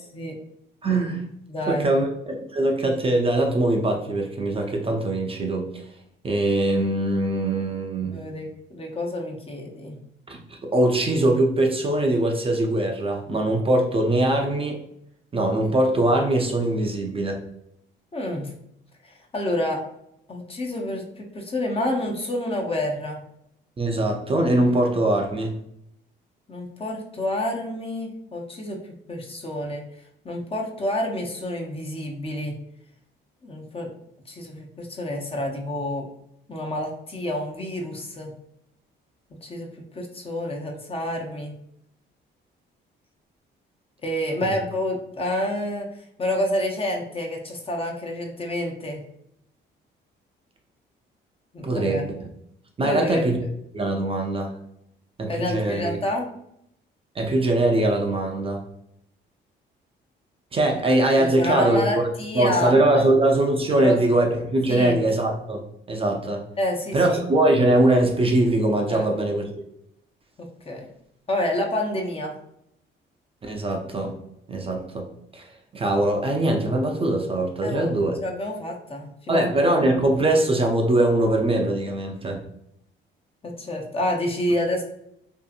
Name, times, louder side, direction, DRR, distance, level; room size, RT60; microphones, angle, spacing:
voice 1, 0.8-1.2 1.7-5.8 6.2-8.2 10.3-14.8 15.3-17.4 23.8-25.5 44.4-44.5 51.6-52.1 52.8-53.4 53.7-54.5 55.2-56.0 57.2-58.6 60.5-62.0 62.3-65.6 65.9-66.4 66.9-69.7 73.4-74.2 74.5-75.1 75.3-75.5 75.7-78.2 79.3-82.4, right 1 dB, 30° right, 1 dB, 0.4 m, -22 dB
voice 2, 1.5-1.9 8.0-10.0 18.1-18.5 19.0-19.8 20.3-23.2 26.5-28.8 29.1-29.8 30.2-32.6 33.4-33.9 34.3-36.1 36.5-38.3 39.3-41.5 44.0-49.0 51.5-52.1 52.8-53.2 55.3-56.3 61.2-63.0 63.8-64.0 64.7-65.0 66.6-67.2 68.9-69.1 70.4-70.9 71.3-72.3 77.6-77.9 78.2-79.5 83.4-84.8, left 1 dB, 30° left, 1 dB, 0.6 m, -28 dB
2.7 x 2.5 x 2.4 m, 0.74 s
cardioid pair, 90°, 20 cm